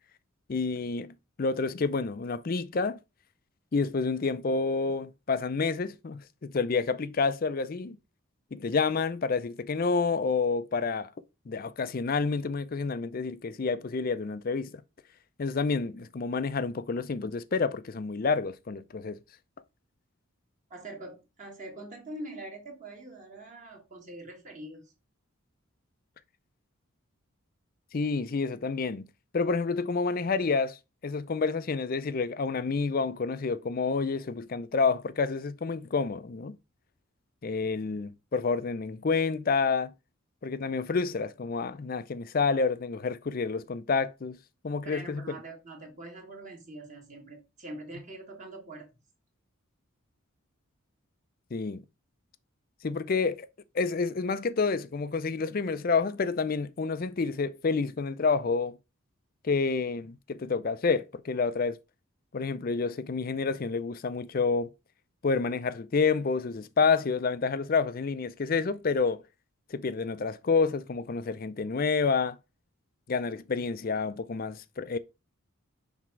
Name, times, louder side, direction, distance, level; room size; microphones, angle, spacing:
voice 1, 0.5-3.0 3.7-8.0 8.5-11.1 11.5-14.8 15.4-19.2 27.9-29.1 29.3-30.8 31.0-36.6 37.4-39.9 40.4-44.4 44.6-45.2 51.5-51.8 52.8-53.5 53.7-58.8 59.4-61.8 62.3-64.7 65.2-69.2 69.7-72.4 73.1-75.0, left 4 dB, 40° left, 0.4 m, -29 dB
voice 2, 20.7-24.9 44.8-48.9, right 2 dB, 35° right, 1.4 m, -43 dB
5.9 x 3.5 x 4.5 m
head